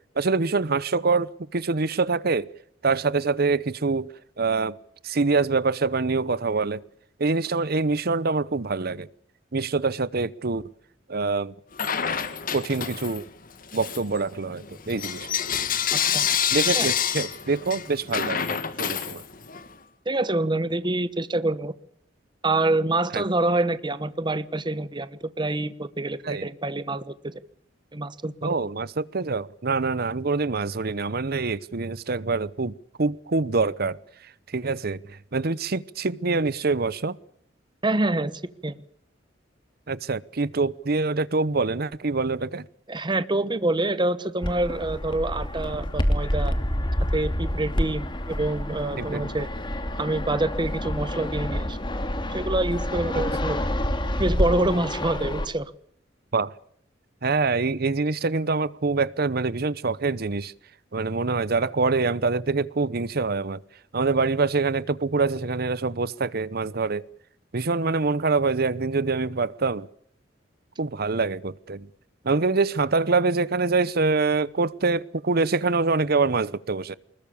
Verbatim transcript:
আসলে ভীষণ হাস্যকর কিছু দৃশ্য থাকে, তার সাথে সাথে কিছু আহ সিরিয়াস ব্যাপার স্যাপার নিয়েও কথা বলে। এই জিনিসটা আমার, এই মিশ্রণটা আমার খুব ভালো লাগে। মিশ্রতার সাথে একটু আহ কঠিন কিছু বক্তব্য রাখলো হয়তো, এই জিনিসটা আচ্ছা। দেখেছি। দেখো, বেশ ভালো লাগবে শুনে তোমার। ঠিক আছে বন্ধু, আমি দেখি, চেষ্টা করবো। আর মাছ টাছ হ্যাঁ, ধরা হয় নাকি? আমার তো বাড়ির পাশেই নদী, আমি তো প্রায় বলতে গেলে ফ্রি তাই। টাইম পাইলে মাছ ধরতে যাই। তুমি মাছ টাছ ও, ধরো? মাছ ধরতে যাও? না না না, আমি কোনোদিন মাছ ধরিনি। আমার না এই এক্সপিরিয়েন্সটা একবার খুব খুব খুব দরকার। ঠিক আছে, মানে তুমি ছিপ ছিপ নিয়ে নিশ্চয়ই বসো। হ্যাঁ হ্যাঁ হ্যাঁ, ছিপ নিয়ে। আচ্ছা, কি টোপ দিয়ে, ওটা টোপ বলে না কি বলে ওটাকে? হ্যাঁ, টোপই বলে। এটা হচ্ছে তোমার আহ, ধরো আটা বা ময়দা, সাথে পিঁপড়ে ডিম, এবং আহ, তোমার হচ্ছে আমি বাজার থেকে কিছু মশলা কিনে নিয়ে আসি, সেগুলো ইউজ করে মোটামুটি আচ্ছা, ধরো বেশ বড় বড় মাছ পাওয়া যায়, বুঝছো? বাহ। হ্যাঁ, এই এই জিনিসটা কিন্তু আমার খুব একটা মানে ভীষণ শখের জিনিস। মানে মনে হয় যারা করে, আমি তাদের থেকে খুব হিংসে হয় আমার। আমাদের বাড়ির পাশে এখানে একটা পুকুর আছে, সেখানে এরা সব বসে থাকে, মাছ ধরে। ভীষণ মানে মন খারাপ হয় যে একদিন যদি আমি পারতাম। খুব ভাল লাগে করতে। এমনকি আমি যে সাঁতার ক্লাবে যেখানে যাই সে- করতে পুকুরে, সেখানেও অনেকে আবার মাছ ধরতে বসে।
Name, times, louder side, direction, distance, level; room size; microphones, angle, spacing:
voice 1, 0.2-2.5 2.8-4.8 5.0-6.8 7.2-9.1 9.5-10.6 11.1-11.5 12.5-13.2 13.7-15.3 16.5-19.2 23.1-23.2 26.2-26.5 28.4-34.0 34.5-37.2 39.9-42.7 49.0-49.2 53.1-53.2 56.3-56.5 57.2-60.5 60.9-63.6 63.9-67.0 67.5-69.9 70.8-71.9 72.2-76.9, right 4 dB, 55° right, 0.9 m, -25 dB
Bell / Coin (dropping), 11.7-13.3 13.7-19.7, left 8 dB, 50° left, 1.9 m, -27 dB
voice 2, 15.9-16.2 16.7-16.9 20.0-21.7 22.4-27.4 27.9-28.5 37.8-38.7 42.9-46.5 47.1-49.5 50.0-51.8 52.3-53.7 54.2-55.7, right 2 dB, 25° right, 1.1 m, -26 dB
Fixed-wing aircraft airplane, 44.4-55.4, left 1 dB, 25° left, 2.8 m, -28 dB
24.5 x 21.5 x 7.0 m
head